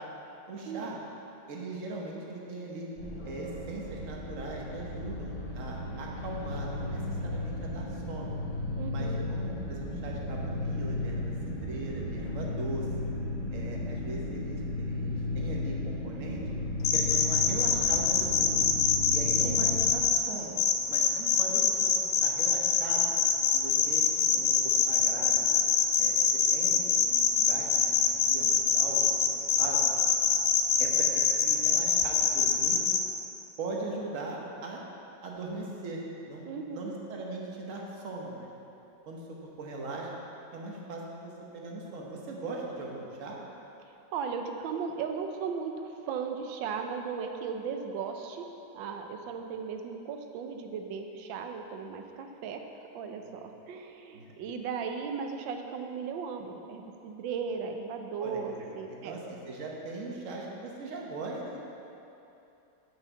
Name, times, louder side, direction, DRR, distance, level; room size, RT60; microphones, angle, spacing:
voice 1, 0.5-1.0 1.5-2.9 3.2-8.3 8.9-12.9 13.5-16.4 16.9-18.5 19.1-20.6 20.9-21.9 22.2-23.1 23.5-25.6 26.0-26.2 26.5-29.8 30.8-33.0 33.6-34.8 35.2-38.5 39.1-43.4 53.2-53.3 54.1-54.2 58.2-61.6, right 2 dB, 50° right, -2 dB, 1.2 m, -40 dB
sound 1, 3.0-19.9, left 2 dB, 30° left, 1.2 m, -34 dB
voice 2, 8.7-9.3 19.4-19.6 36.4-36.9 43.8-48.5 48.7-59.2, right 6 dB, 80° right, 5 dB, 1.4 m, -37 dB
sound 2, 16.8-20.2 20.6-33.0, left 7 dB, 80° left, 1.4 m, -24 dB
6.1 x 5.6 x 6.9 m, 2.9 s
omnidirectional pair, 2.1 m